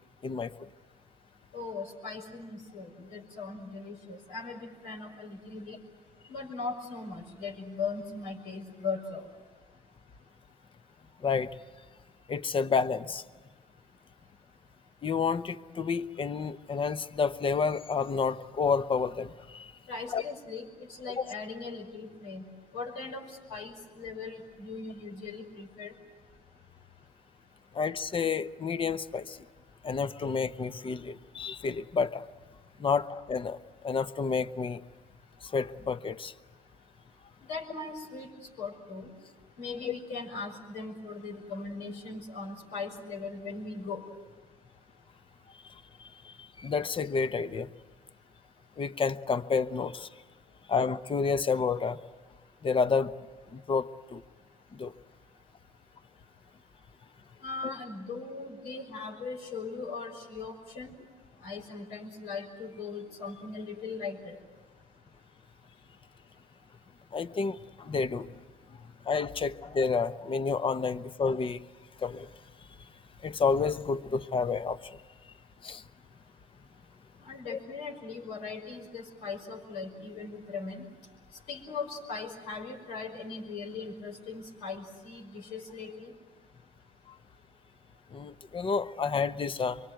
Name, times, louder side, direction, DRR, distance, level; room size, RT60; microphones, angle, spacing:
voice 1, 0.2-0.7 11.2-11.5 12.3-13.2 15.0-19.7 20.1-20.2 27.7-29.4 29.8-32.2 32.8-33.6 33.8-34.8 35.4-36.3 39.8-39.9 45.6-45.7 46.0-47.7 48.8-50.1 50.7-52.0 52.6-53.1 53.5-54.2 54.7-54.9 57.6-57.7 67.1-68.3 69.0-71.6 72.0-72.3 73.2-74.8 75.6-75.8 77.5-77.6 88.1-89.8, left 5 dB, 35° left, 13 dB, 1.0 m, -30 dB
voice 2, 1.5-5.8 6.3-9.3 19.9-22.5 22.7-25.9 37.5-38.3 38.6-39.1 39.6-44.1 57.4-60.9 61.4-64.4 77.3-80.8 81.5-86.1, left 4 dB, 80° left, 0 dB, 5.6 m, -39 dB
25.0 x 23.5 x 9.3 m, 1.3 s
supercardioid pair, 80°, 16 cm